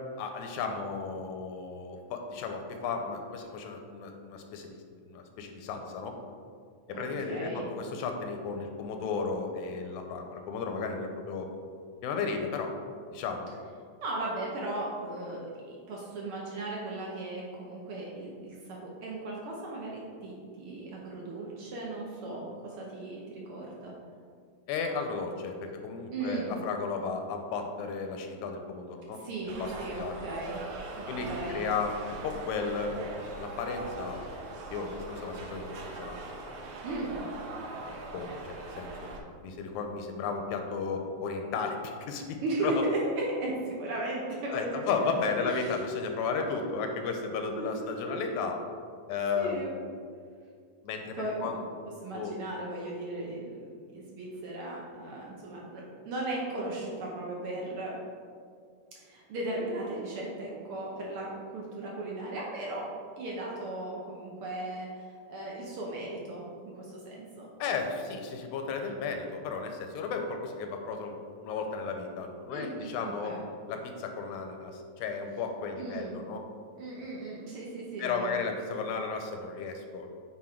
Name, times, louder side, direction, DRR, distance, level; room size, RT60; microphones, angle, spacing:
voice 1, 0.2-4.8 5.1-6.2 6.9-11.5 12.0-12.7 13.1-13.5 24.7-29.2 29.6-29.7 30.0-30.2 31.1-32.9 33.4-34.2 34.7-36.2 37.7-39.1 39.4-42.4 42.6-42.8 44.5-48.6 49.1-49.6 50.8-51.6 52.1-52.3 67.6-73.4 73.7-76.4 78.0-80.1, left 5 dB, 85° left, 4 dB, 2.0 m, -34 dB
voice 2, 6.9-7.7 14.0-24.0 26.1-26.5 29.1-30.6 31.0-31.6 36.8-37.2 42.4-45.1 45.4-45.7 47.6-47.7 48.0-48.2 49.3-49.7 51.1-51.6 52.0-58.0 59.0-66.4 66.7-67.5 72.5-73.4 75.7-76.2 76.8-78.4, right 2 dB, 70° right, -3 dB, 1.3 m, -36 dB
sound 1, 29.5-39.2, right 2 dB, 90° right, 1.2 m, -41 dB
8.6 x 3.7 x 4.4 m, 2.1 s
omnidirectional pair, 3.5 m